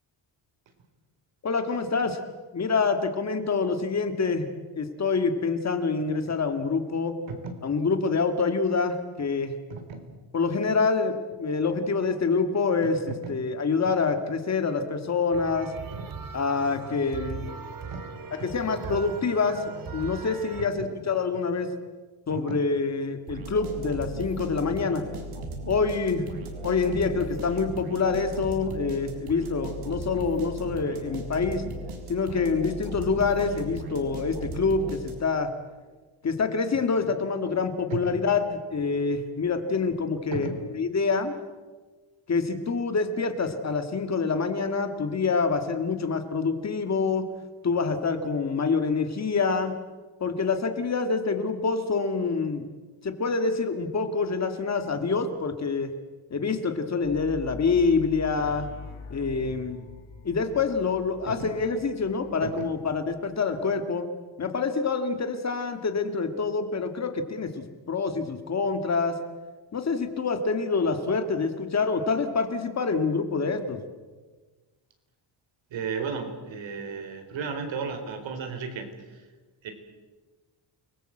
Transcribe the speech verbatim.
Hola, ¿cómo estás? Mira, te comento lo siguiente. Estoy pensando en ingresar a un grupo, a un grupo de autoayuda que, por lo general, el objetivo de este grupo es este, ayudar a crecer a las personas, a que, a que sean más productivas. No sé si has escuchado alguna vez sobre el club de las cinco de la mañana. Hoy, hoy en día creo que está muy popular eso. Eh, he visto no solo, no solo en mi país, sino que en distintos lugares he visto este club que se está, que está creciendo, está tomando gran popularidad. Eh, mira, tienen como que la idea que si tú despiertas a las cinco de la mañana, tu día va a ser mucho más productivo, tú vas a estar con mayor energía, porque las actividades de este grupo son, se puede decir, un poco relacionadas a Dios, porque he visto que suelen leer la Biblia, eh, y después lo, lo hacen ejercicio, ¿no? Para, como para despertar al cuerpo. Me ha parecido algo interesante dentro de todo, pero creo que tiene sus pros y sus contras. No sé si tú has tenido la suerte de escuchar o tal vez participar en un grupo de estos. Eh, bueno, eh, primeramente, hola, ¿cómo estás, Enrique? Eh,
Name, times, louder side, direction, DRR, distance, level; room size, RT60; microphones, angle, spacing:
voice 1, 1.4-2.2 2.5-4.5 4.8-7.1 7.6-9.5 10.3-15.7 16.3-17.5 18.3-19.6 19.9-21.7 22.3-25.0 25.7-26.3 26.6-31.6 32.1-35.5 36.2-41.3 42.3-47.3 47.6-49.8 50.2-52.7 53.0-55.9 56.3-58.7 59.1-59.9 60.2-64.1 64.4-67.5 67.9-69.2 69.7-73.8, left 4 dB, 35° left, 7 dB, 2.0 m, -26 dB
sound 1, 15.3-20.7, right 5 dB, 45° right, 2.5 m, -39 dB
sound 2, 23.3-35.5, right 2 dB, 80° right, 5.7 m, -37 dB
sound 3, 57.0-63.7, left 4 dB, 60° left, 7.0 m, -44 dB
voice 2, 75.7-78.9 79.6-79.7, right 5 dB, 65° right, 6 dB, 4.6 m, -34 dB
29.5 x 21.0 x 7.9 m, 1.3 s
cardioid pair, 180°, 49 cm